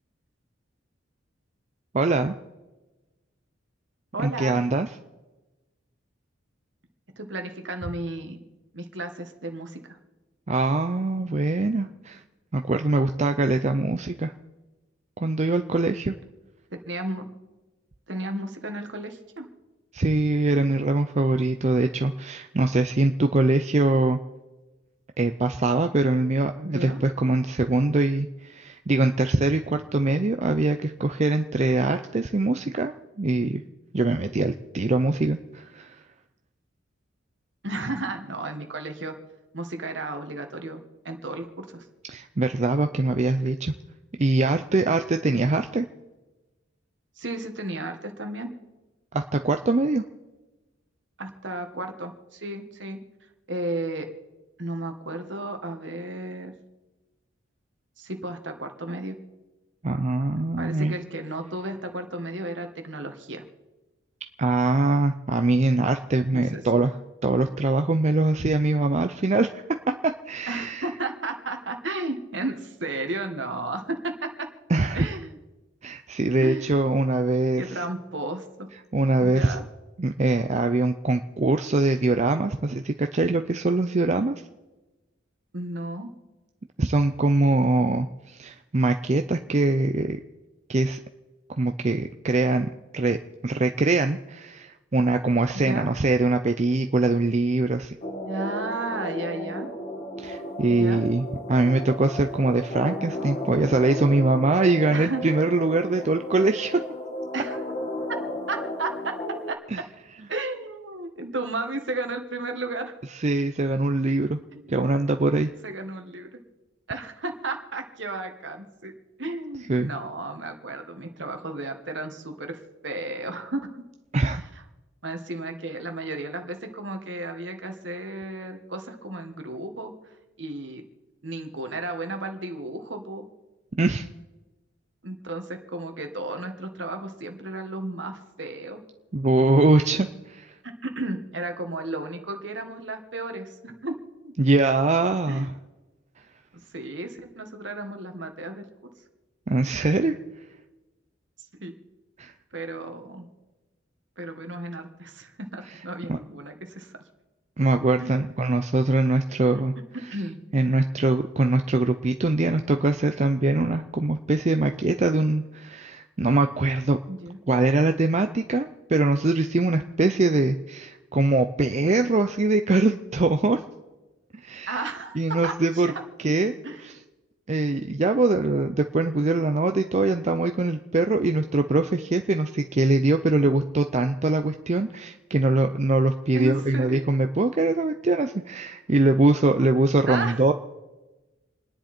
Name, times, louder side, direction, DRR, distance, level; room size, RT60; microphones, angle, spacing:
voice 1, 1.9-2.3 4.2-4.9 10.5-12.2 12.5-14.3 15.2-16.1 19.9-24.2 25.2-33.6 33.9-36.0 42.1-43.7 44.2-45.8 49.1-50.0 59.8-60.9 64.4-66.9 67.2-69.6 70.0-70.9 74.7-75.1 75.8-77.7 78.9-79.6 80.0-84.4 86.8-90.2 90.7-91.0 91.5-92.7 92.9-93.2 93.4-98.0 100.2-106.8 109.7-109.8 113.2-114.4 114.7-115.5 119.7-119.9 124.1-124.4 133.8-134.1 139.1-140.5 144.4-145.5 149.5-150.2 152.2-152.3 156.1-156.2 157.6-159.7 160.5-167.0 167.5-173.6 174.4-174.8 175.1-175.9 176.2-176.5 176.8-176.9 177.5-190.5, right 2 dB, 35° right, 7 dB, 0.6 m, -23 dB
voice 2, 4.1-4.6 7.2-8.4 8.7-10.0 16.7-17.2 18.1-19.5 26.6-27.0 37.6-39.1 39.5-41.8 45.3-45.5 47.2-48.5 51.2-53.0 53.5-54.1 54.6-56.5 58.0-59.2 60.3-63.4 66.3-66.6 70.5-74.5 74.9-75.4 76.4-76.7 77.6-78.7 79.2-79.6 85.5-86.1 95.6-95.9 98.2-99.7 100.7-101.0 104.9-105.2 107.3-107.6 108.5-109.1 109.5-109.8 110.3-112.9 114.5-114.7 115.6-116.4 116.9-118.9 119.2-123.8 125.0-129.9 130.4-130.8 131.2-133.3 135.0-138.8 140.8-143.9 144.2-144.3 145.3-145.5 146.7-148.7 151.6-151.7 152.5-153.3 154.2-157.0 158.0-158.1 160.1-160.4 167.1-167.4 170.0-170.3 174.7-176.0 176.6-176.8 186.3-187.0 190.1-190.4, right 2 dB, 65° right, 6 dB, 1.7 m, -33 dB
sound 1, 98.0-109.5, left 1 dB, 40° left, 1.5 m, -34 dB
28.5 x 10.5 x 4.4 m, 1.1 s
head